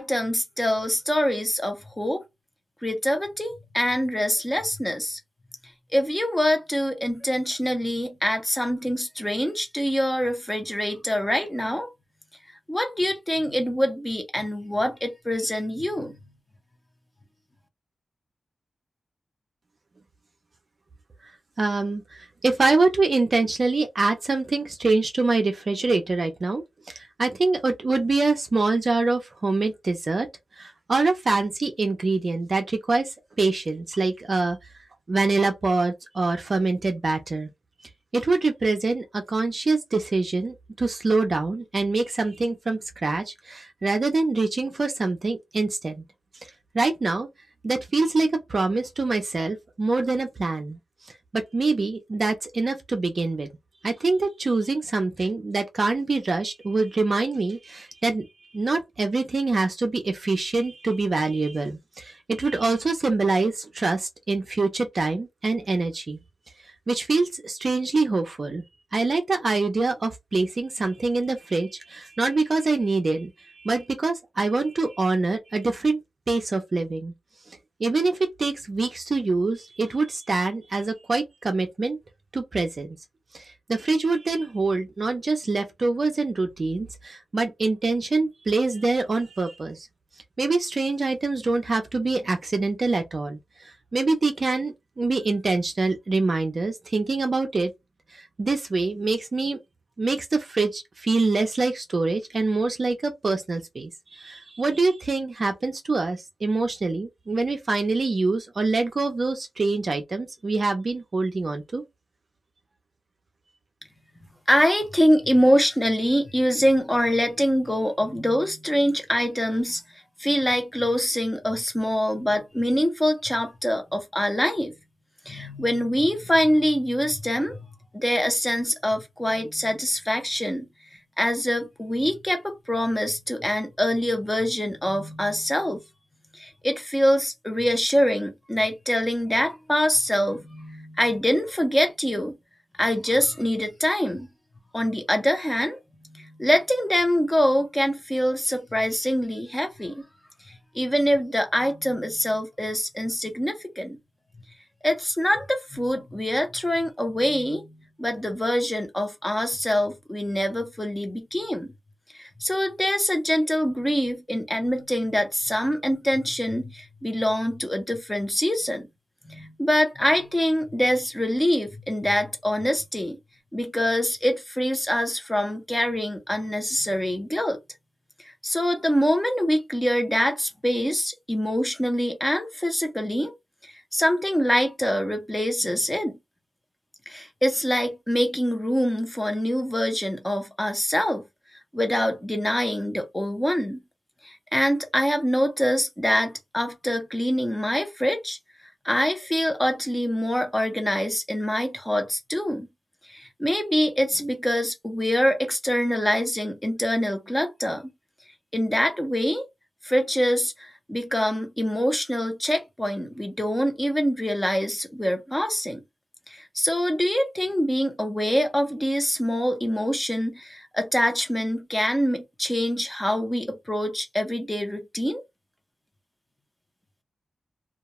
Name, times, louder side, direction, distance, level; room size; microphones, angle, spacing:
voice 1, 0.0-2.2 2.8-5.2 5.9-11.9 12.7-16.2 114.2-124.7 125.3-127.7 127.9-130.7 131.2-135.8 136.3-142.3 142.8-144.3 144.7-145.8 146.1-150.1 150.5-154.0 154.8-161.7 162.1-168.9 169.2-173.2 173.5-177.6 178.2-183.3 183.6-186.2 187.1-191.2 191.7-193.8 194.2-198.4 198.8-202.7 203.1-207.9 208.5-209.4 209.8-215.8 216.3-225.2, equal, 10° left, 0.7 m, -25 dB
voice 2, 21.6-30.3 30.6-33.1 33.4-34.6 35.1-37.5 38.1-46.0 46.7-47.3 47.6-50.8 51.3-53.5 53.8-58.3 58.5-66.2 66.9-68.6 68.9-76.0 76.3-77.1 77.8-82.0 82.3-83.0 83.3-83.4 83.7-89.9 90.4-97.7 98.1-99.6 100.0-111.8, right 3 dB, 45° right, 0.5 m, -25 dB
2.3 x 2.2 x 2.8 m
wide cardioid pair, 105°, 0 cm